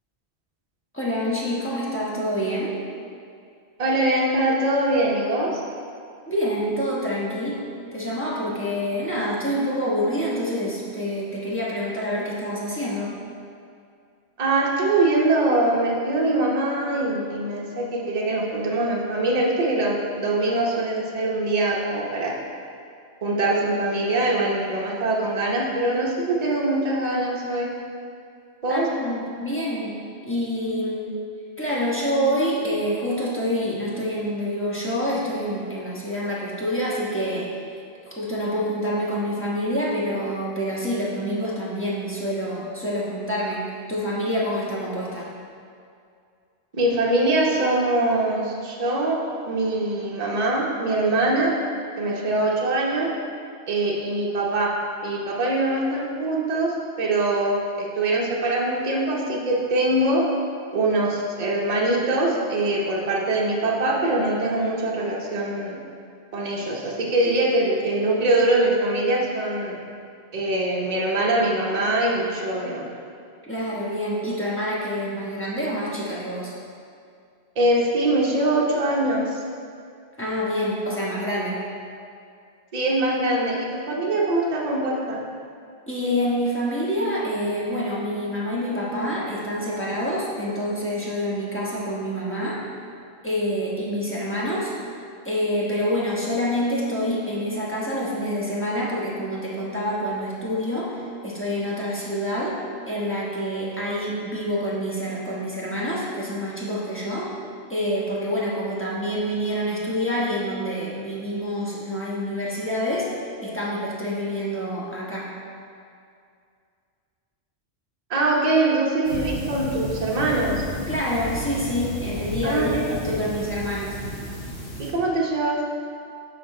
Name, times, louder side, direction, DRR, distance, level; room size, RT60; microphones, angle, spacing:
voice 1, 0.9-2.8 6.3-7.6 7.9-13.1 28.7-31.1 31.6-37.5 38.0-45.3 73.4-76.5 80.2-81.6 85.9-92.6 93.2-94.7 95.2-107.3 107.7-113.1 113.4-115.3 120.9-124.0, equal, 10° left, -7 dB, 1.2 m, -27 dB
voice 2, 3.8-5.6 14.4-22.3 23.2-27.7 28.6-28.9 46.7-51.5 52.0-53.1 53.7-54.7 55.0-60.2 60.7-65.8 66.3-69.7 70.3-72.8 77.6-79.4 82.7-85.2 118.1-120.6 122.4-122.8 124.8-125.6, right 2 dB, 40° right, -3 dB, 0.9 m, -23 dB
sound 1, 119.1-124.9, equal, 55° left, 1.3 m, -33 dB
6.9 x 5.0 x 4.2 m, 2.3 s
omnidirectional pair, 1.1 m